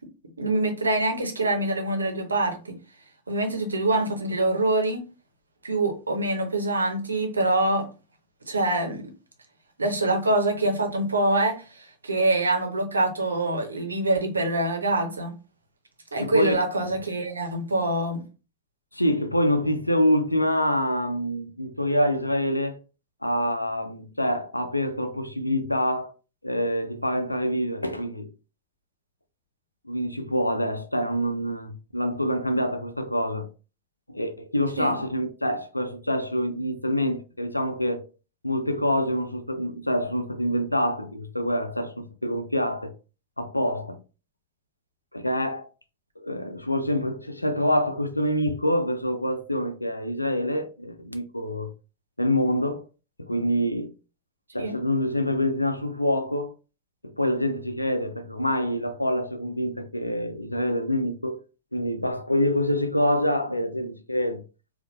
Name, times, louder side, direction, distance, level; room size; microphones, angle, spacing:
voice 1, 0.4-2.8 3.3-5.0 5.6-7.9 8.5-9.1 9.8-15.3 16.1-18.2 34.8-34.9 54.6-54.8, right 2 dB, 75° right, 0.7 m, -25 dB
voice 2, 16.2-16.5 16.8-16.9 18.9-22.8 23.2-26.1 26.4-28.3 29.9-33.5 34.1-38.1 38.4-42.9 43.4-44.0 45.1-45.7 46.2-51.7 52.2-52.9 53.2-53.9 54.5-56.5 57.0-61.4 61.7-64.4, equal, 85° left, 0.4 m, -26 dB
4.2 x 2.1 x 2.3 m
figure-of-eight pair, 90°, 0 cm